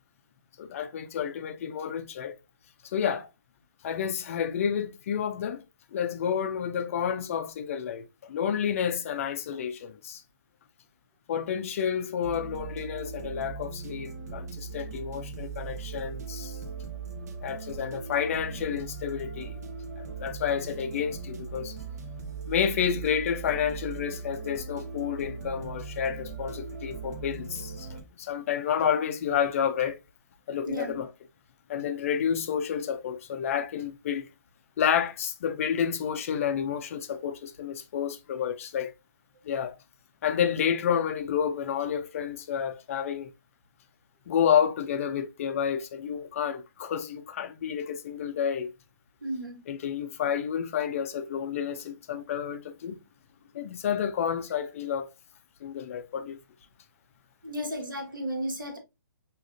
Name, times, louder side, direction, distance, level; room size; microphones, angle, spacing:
voice 1, 0.6-2.4 2.9-3.3 3.8-5.6 5.9-10.2 11.3-16.6 17.4-19.6 20.0-21.8 22.5-30.0 30.5-31.1 31.7-34.3 34.8-38.9 39.5-39.8 40.2-43.3 44.3-48.7 49.7-53.0 53.5-55.1 55.6-56.4, left 8 dB, 40° left, 0.4 m, -30 dB
sound 1, 12.2-28.0, right 5 dB, 50° right, 0.6 m, -39 dB
voice 2, 30.7-31.0 49.2-49.6 57.4-58.8, right 1 dB, 80° right, 1.2 m, -34 dB
4.8 x 2.5 x 2.3 m
figure-of-eight pair, 130°, 11 cm